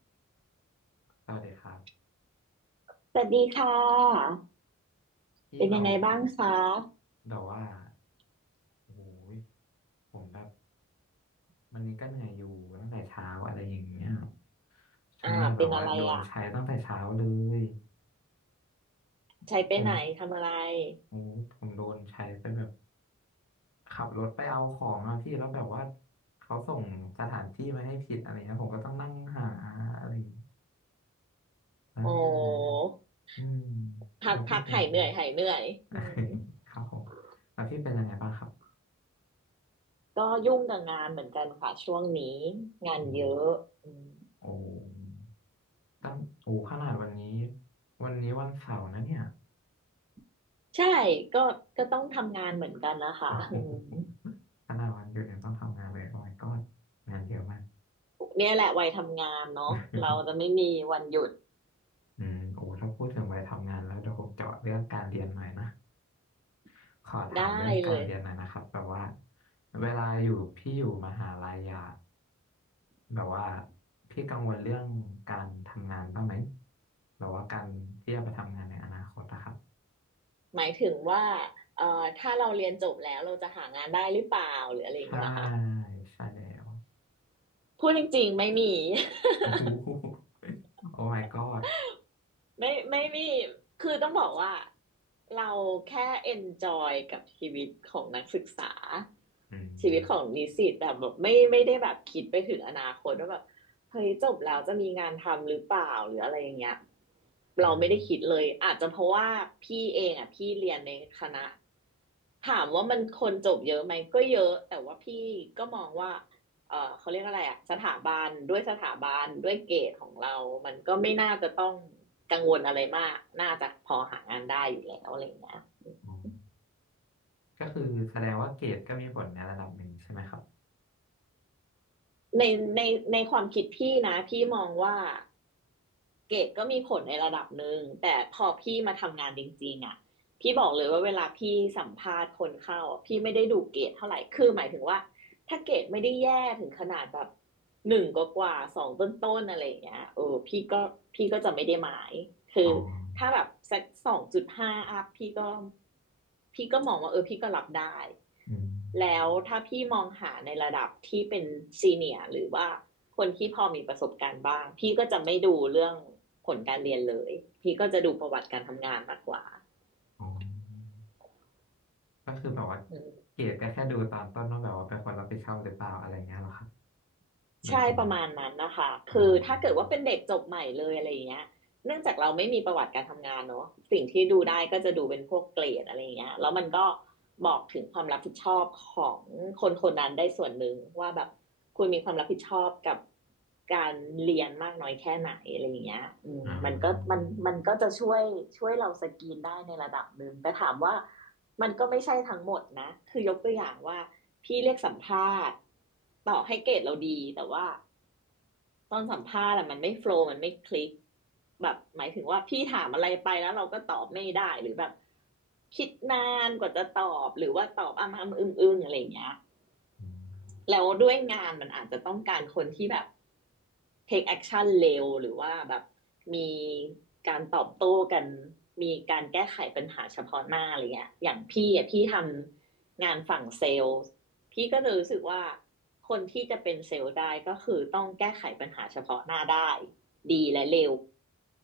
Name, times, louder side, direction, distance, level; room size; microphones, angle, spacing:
voice 1, 1.3-1.8 5.5-6.0 7.2-7.9 8.9-9.4 10.1-10.5 11.7-14.3 15.2-17.7 19.8-20.0 21.1-22.7 23.9-25.9 26.5-30.4 32.0-32.8 33.4-35.0 35.9-36.4 36.7-37.0 37.6-38.5 43.0-43.3 44.4-45.3 46.0-47.5 48.0-49.3 53.3-53.6 54.2-54.3 54.7-56.6 57.1-57.6 59.7-60.0 62.2-65.7 66.7-69.1 69.7-71.9 73.1-73.6 74.2-76.5 77.2-79.5 84.9-86.8 89.4-90.1 90.4-90.5 90.9-91.6 99.5-99.9 107.6-107.7 126.0-126.3 127.6-130.4 152.6-153.1 158.5-159.1 170.2-171.0 172.3-172.8 173.4-176.6 177.6-178.1 179.1-179.4 196.4-197.3 220.0-220.5, left 1 dB, 80° left, 1.0 m, -35 dB
voice 2, 3.1-4.4 5.6-6.8 15.2-16.2 19.5-21.0 32.0-32.9 33.3-33.4 34.2-36.4 40.2-43.6 43.8-44.2 50.7-54.0 58.2-61.3 67.3-68.1 80.5-81.5 81.8-85.5 87.8-89.6 91.6-91.9 92.6-94.6 95.3-99.1 99.8-103.4 103.9-106.8 107.6-111.5 112.4-116.2 116.7-121.9 122.3-125.9 132.3-135.2 136.3-139.9 140.4-147.3 147.8-152.8 153.2-153.5 153.7-155.7 156.5-158.1 158.9-162.8 163.2-166.2 166.4-169.4 172.9-173.0 177.6-181.5 181.8-186.9 187.4-191.3 191.8-193.0 193.7-201.3 201.6-204.1 204.4-205.5 206.3-207.8 208.9-210.9 211.6-214.9 215.7-219.4 220.7-223.0 224.1-225.8 226.3-227.0 227.2-232.5 233.0-234.0 234.6-235.6 236.1-239.9 240.2-241.0, right 4 dB, 25° right, 0.4 m, -29 dB
3.2 x 2.7 x 4.1 m
head